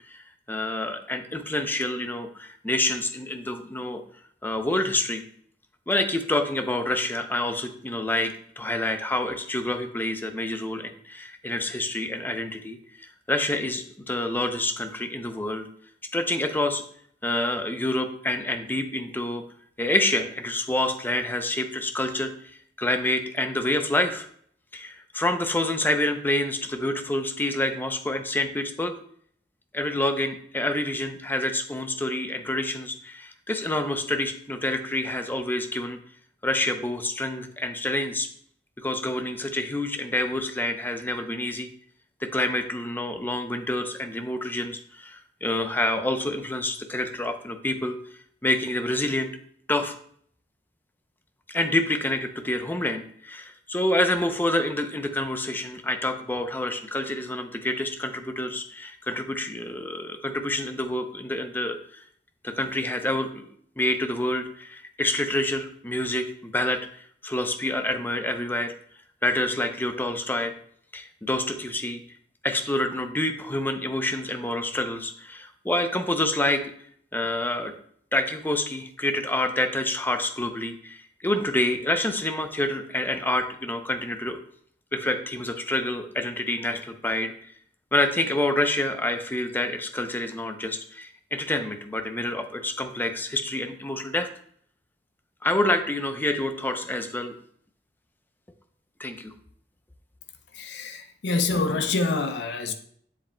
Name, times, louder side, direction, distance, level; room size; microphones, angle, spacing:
voice 1, 0.1-4.0 4.4-5.2 5.9-15.7 16.1-16.8 17.2-19.4 19.8-24.3 24.7-29.0 29.7-36.0 36.4-38.3 38.8-41.7 42.2-48.0 48.4-49.3 49.7-50.0 51.5-62.0 62.4-63.5 63.8-68.7 69.2-70.5 70.9-72.0 72.4-76.6 77.1-77.7 78.1-84.4 84.9-87.5 87.9-94.3 95.4-97.3 99.0-99.3, left 1 dB, 10° left, 0.5 m, -27 dB
voice 2, 100.5-102.7, left 3 dB, 70° left, 0.6 m, -26 dB
7.5 x 7.1 x 2.2 m
head